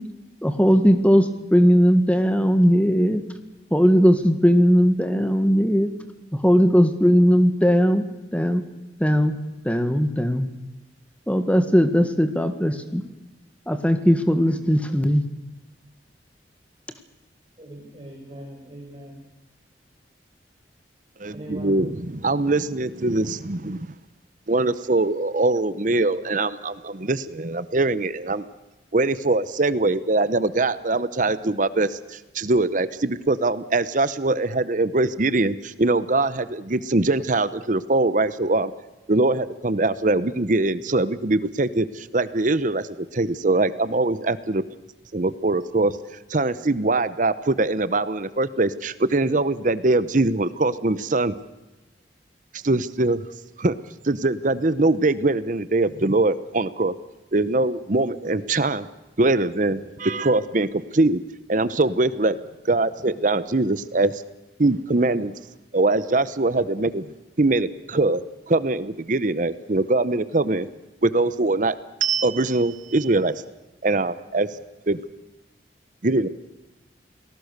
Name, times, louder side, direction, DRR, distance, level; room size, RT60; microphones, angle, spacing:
voice 1, 0.4-3.2 3.7-5.9 6.3-8.0 8.3-8.6 9.0-9.4 9.7-10.5 11.3-13.0 13.7-15.2, equal, 10° left, 8 dB, 1.7 m, -18 dB
voice 2, 17.6-19.2 21.3-21.7, right 1 dB, 30° right, -2 dB, 5.2 m, -40 dB
voice 3, 21.2-23.9 24.5-28.4 28.9-38.7 39.1-44.6 45.1-46.0 46.3-51.3 52.5-53.2 53.6-53.7 54.0-56.9 57.3-58.9 59.2-61.2 61.5-62.4 62.6-64.2 64.6-65.3 65.7-67.1 67.4-68.2 68.5-70.7 71.0-71.7 72.0-73.3 73.8-74.6 74.9-75.0 76.0-76.3, right 2 dB, 45° right, 14 dB, 0.9 m, -22 dB
29.0 x 19.0 x 6.7 m, 1.0 s
head